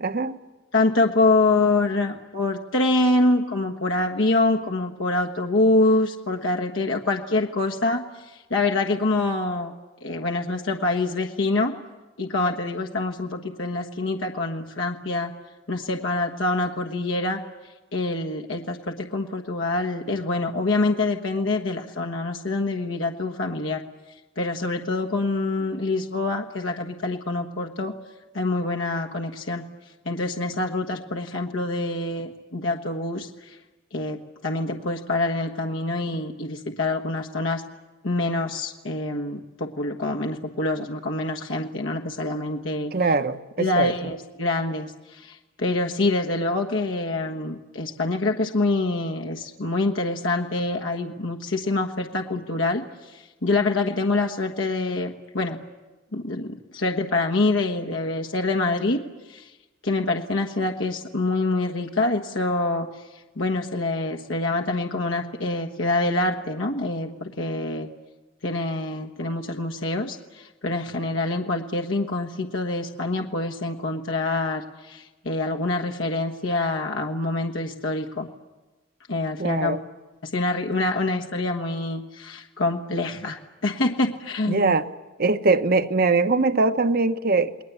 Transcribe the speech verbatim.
Ajá. tanto por, por tren, como por avión, como por autobús, por carretera, cualquier cosa. La verdad que como, eh, bueno, es nuestro país vecino y como te digo, estamos un poquito en la esquinita con Francia, nos separa toda una cordillera. El, el transporte con Portugal es bueno. Obviamente depende de la zona, no sé dónde vivirá tu familiar, pero sobre todo con Lisboa, que es la capital, y con Oporto, hay muy buena conexión. Entonces, en esas rutas, por ejemplo, de, de autobús, eh, también te puedes parar en el camino y, y visitar algunas zonas menos, eh, populo, como menos populosas, ¿no? Con menos gente, no necesariamente Claro, es cierto. ciudades grandes. Pero sí, desde luego que eh, España creo que es muy, es muy interesante, hay muchísima oferta cultural. Yo la verdad que tengo la suerte de, bueno, suerte para mí de, de ser de Madrid, que me parece una ciudad que es muy, muy rica. De hecho, bueno, se le, se le llama también como una eh, ciudad del arte, ¿no? Eh, porque tiene, tiene muchos museos, pero en general en cualquier rinconcito de España puedes encontrar eh, alguna referencia a un momento histórico. Eh, al fin y al cabo, Claro. ha sido una, una, una historia muy compleja. Ya, este, me, me habían comentado también que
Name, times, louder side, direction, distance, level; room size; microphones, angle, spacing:
voice 1, 0.0-0.4 42.9-43.9 79.4-79.8 84.5-84.8 85.2-87.6, right 3 dB, 50° right, 1.0 m, -22 dB
voice 2, 0.7-9.7 10.0-11.7 12.2-15.3 15.7-17.4 17.9-23.8 24.4-27.9 28.3-29.6 30.0-33.6 33.9-37.6 38.0-42.9 43.6-52.8 53.1-55.6 56.1-59.0 59.3-59.5 59.8-62.9 63.4-67.9 68.4-78.3 79.1-79.8 80.2-84.7, left 2 dB, 80° left, 1.4 m, -25 dB
29.5 x 20.5 x 8.2 m
head